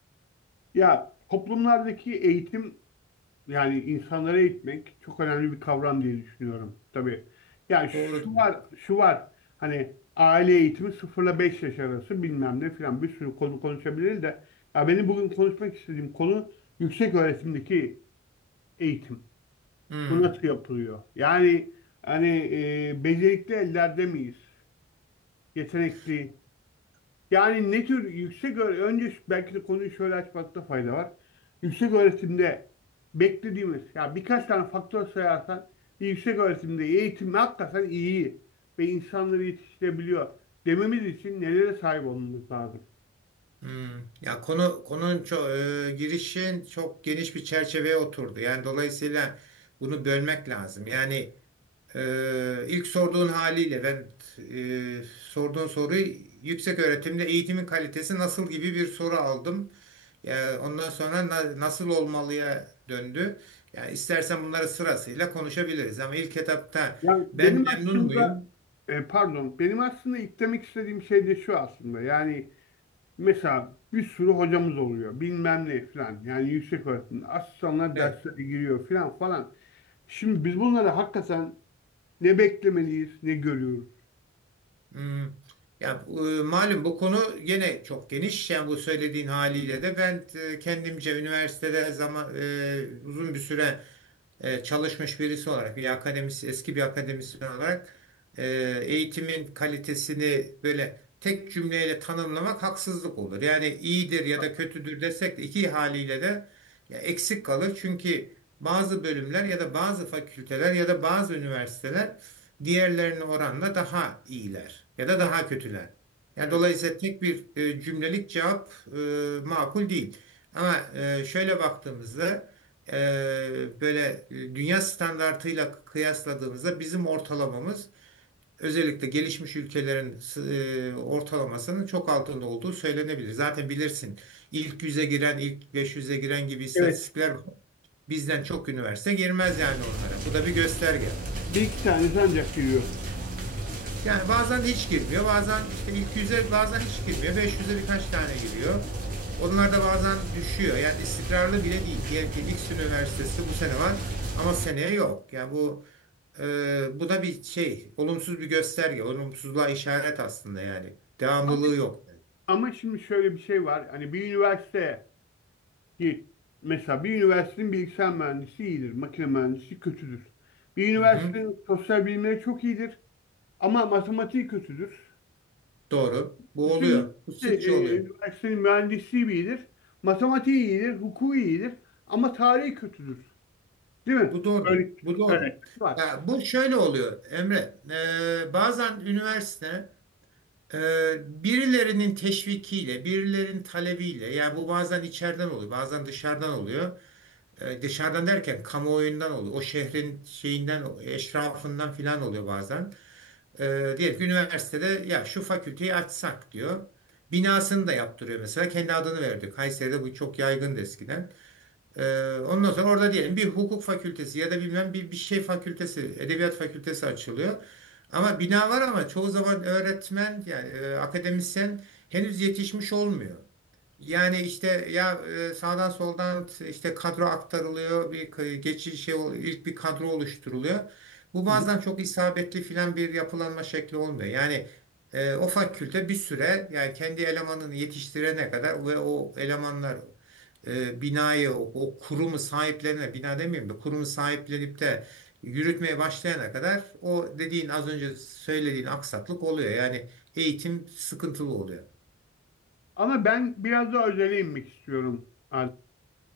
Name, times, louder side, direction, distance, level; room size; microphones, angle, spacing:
voice 1, 0.7-2.7 3.5-7.2 7.7-9.3 9.6-9.9 10.2-14.4 14.7-16.5 16.8-17.9 18.8-19.2 20.1-21.7 22.0-24.3 25.6-26.3 27.3-31.1 31.6-32.6 33.1-35.6 36.0-38.3 38.8-40.3 40.7-42.8 67.0-68.3 68.9-72.5 73.2-79.5 80.1-81.5 82.2-83.9 116.5-116.6 136.7-137.0 141.5-142.9 161.5-161.6 162.5-165.0 166.0-166.2 166.6-170.2 170.8-172.9 173.6-175.0 176.8-177.1 177.4-179.6 180.0-181.8 182.1-183.2 184.1-184.4 184.6-184.8 185.3-185.5 185.8-186.0 231.5-231.6 253.0-255.2 255.5-255.7, left 5 dB, 55° left, 0.3 m, -25 dB
voice 2, 7.9-8.2 19.9-20.3 43.6-49.4 49.8-51.3 51.9-59.8 60.2-67.0 67.3-68.4 78.0-78.1 84.9-85.3 85.8-93.9 94.4-97.9 98.3-106.4 106.9-108.3 108.6-112.2 112.6-115.9 116.4-120.2 120.5-122.4 122.9-127.9 128.6-137.6 138.1-141.2 144.0-148.9 149.4-155.8 156.3-160.9 161.2-162.2 171.0-171.3 175.9-177.0 177.5-178.0 184.3-184.7 185.0-185.5 186.0-189.9 190.7-196.9 197.6-203.3 203.6-206.9 207.3-211.3 212.0-223.4 224.0-234.7 235.1-240.1 240.6-250.1 250.4-251.8, right 4 dB, 80° right, 0.5 m, -28 dB
sound 1, 139.4-154.7, right 1 dB, 45° right, 0.7 m, -32 dB
3.6 x 2.3 x 3.4 m
head